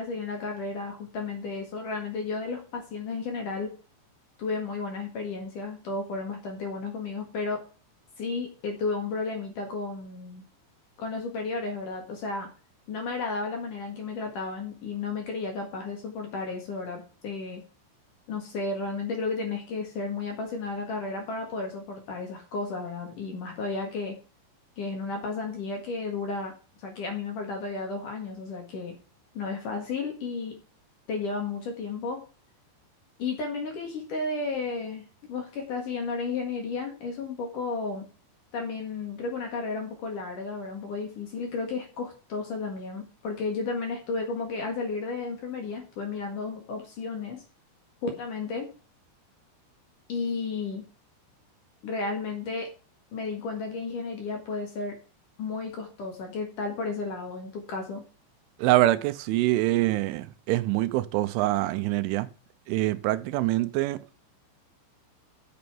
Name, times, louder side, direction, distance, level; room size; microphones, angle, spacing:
voice 1, 0.0-3.7 4.4-7.6 8.2-10.4 11.0-12.5 12.9-17.6 18.3-24.2 24.8-26.5 26.8-29.0 29.3-30.6 31.1-32.2 33.2-38.0 38.5-47.4 48.0-48.7 50.1-50.8 51.8-52.7 53.1-55.0 55.4-58.0, left 4 dB, 55° left, 2.7 m, -33 dB
voice 2, 58.6-62.3 62.7-64.0, right 16 dB, 85° right, 3.1 m, -25 dB
7.7 x 6.9 x 7.0 m
omnidirectional pair, 5.5 m